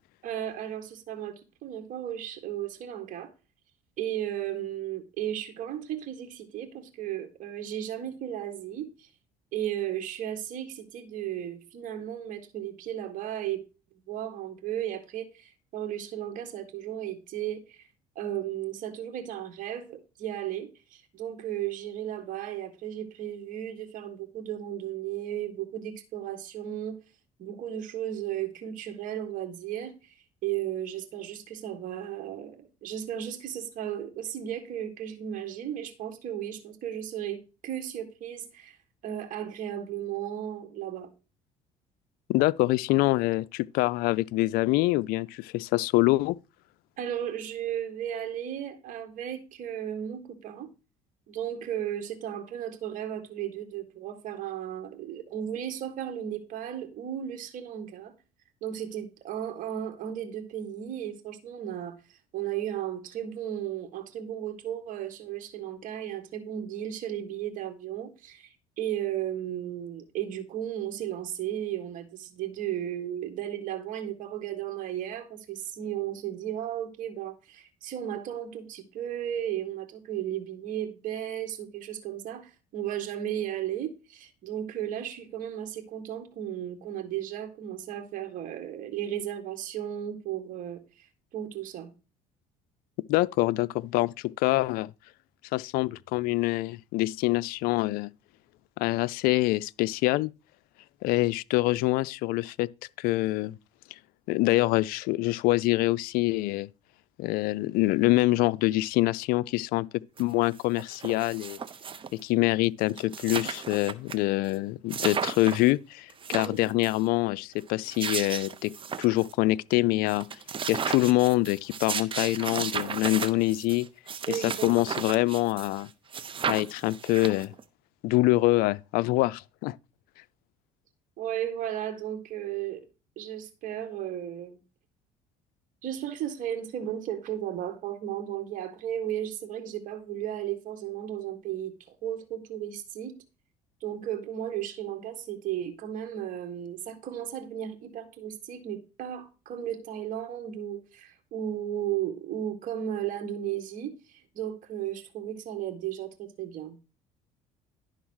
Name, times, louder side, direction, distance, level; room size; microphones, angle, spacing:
voice 1, 0.2-1.3 1.6-3.3 4.0-9.1 9.5-13.6 14.1-17.9 18.1-27.0 27.4-38.8 39.0-41.1 47.0-50.7 51.3-58.1 58.6-62.0 62.3-91.9 116.3-116.7 124.3-124.7 131.2-132.8 133.2-134.6 135.8-143.2 143.8-156.8, right 11 dB, 60° right, 1.6 m, -35 dB
voice 2, 42.3-46.4 93.1-94.9 95.5-98.1 98.8-100.3 101.0-102.7 103.0-103.5 104.3-106.7 107.2-109.9 110.2-111.6 112.1-118.7 119.0-120.3 120.7-123.9 124.3-125.9 126.5-127.5 128.0-129.8, left 19 dB, 75° left, 0.4 m, -25 dB
sound 1, 110.2-110.3 110.5-112.2 112.6-112.7 112.9-114.2 114.5-114.6 114.9-115.7 116.1-117.0 117.7-119.3 119.7-119.8 120.1-125.8 126.1-127.6, right 6 dB, 35° right, 0.9 m, -34 dB
11.0 x 3.9 x 6.4 m
supercardioid pair, 85°, 15 cm